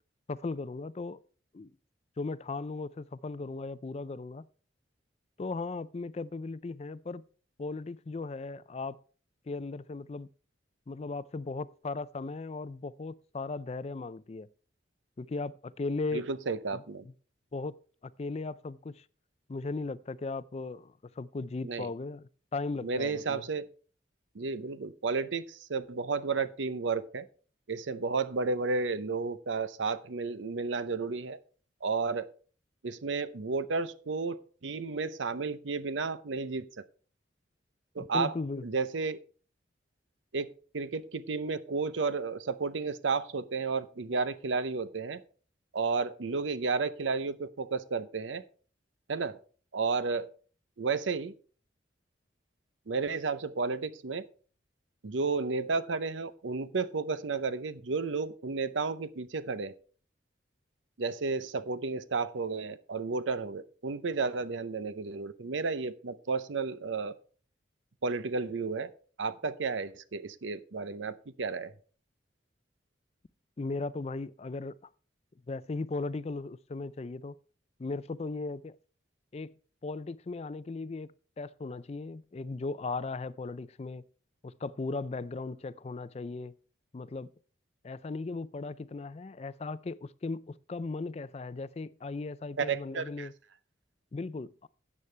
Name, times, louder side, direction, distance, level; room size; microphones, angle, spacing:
voice 1, 0.3-1.2 1.5-1.7 2.2-4.4 5.4-7.2 7.6-9.0 9.5-10.3 10.9-14.5 15.2-16.3 16.7-17.1 17.5-17.7 18.0-19.1 19.5-23.4 38.0-38.6 73.6-74.7 75.5-77.4 77.8-78.8 79.3-79.5 79.8-81.1 81.4-84.0 84.4-86.6 86.9-87.3 87.8-93.3 94.1-94.7, left 3 dB, 35° left, 0.4 m, -37 dB
voice 2, 16.1-17.0 21.6-21.9 22.8-23.7 24.3-27.3 27.7-31.4 31.8-32.3 32.8-36.8 37.9-38.3 38.6-39.2 40.3-45.2 45.7-48.4 49.1-49.4 49.7-50.3 50.8-51.3 52.9-54.3 55.0-59.7 61.0-67.1 68.0-68.9 69.2-71.7 92.6-93.3, right 4 dB, 90° right, 0.7 m, -32 dB
13.0 x 8.6 x 3.3 m
head